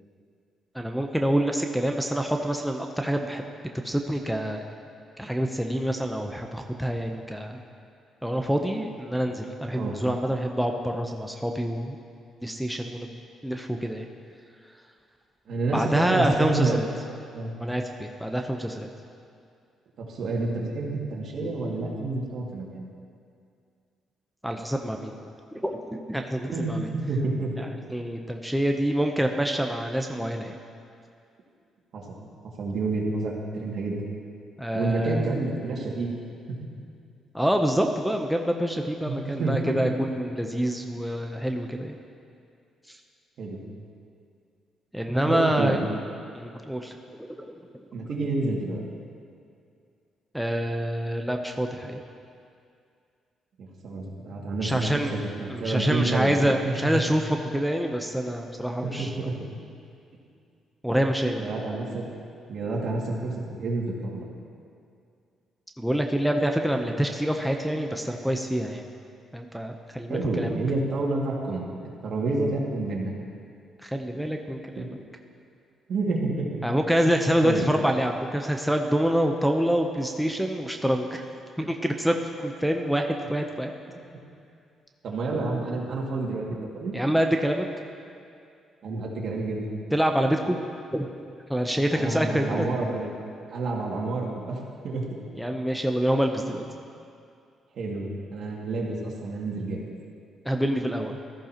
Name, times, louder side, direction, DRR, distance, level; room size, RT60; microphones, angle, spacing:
voice 1, 0.7-3.4 3.8-4.6 5.2-7.6 8.2-12.0 12.4-13.1 13.4-14.1 15.7-16.9 17.6-18.9 24.4-25.1 25.5-26.9 27.6-30.6 34.6-35.3 37.3-42.0 42.9-43.0 44.9-45.8 46.3-47.6 50.3-52.0 54.6-55.1 55.5-59.3 60.8-61.5 65.8-68.9 69.3-70.6 73.8-75.0 76.6-81.2 81.6-83.7 86.9-87.7 89.9-90.6 90.9-91.1 91.5-92.7 95.4-96.6 100.4-101.2, equal, ahead, 3 dB, 0.8 m, -26 dB
voice 2, 15.5-16.8 17.3-17.5 20.0-22.9 26.5-27.7 31.9-32.0 32.6-34.0 34.7-36.1 36.5-36.6 39.0-39.8 43.4-43.6 45.1-45.9 47.9-48.8 53.6-55.1 55.4-56.4 56.6-57.0 58.8-59.4 61.4-62.0 62.5-64.2 70.1-71.6 72.0-73.1 74.8-74.9 75.9-76.6 77.2-77.7 83.9-84.0 85.0-87.0 88.8-89.7 91.9-93.1 93.5-94.6 94.8-95.1 97.7-99.8, right 2 dB, 65° right, -2 dB, 2.2 m, -29 dB
16.0 x 13.5 x 3.0 m, 2.4 s
cardioid pair, 90°, 0 cm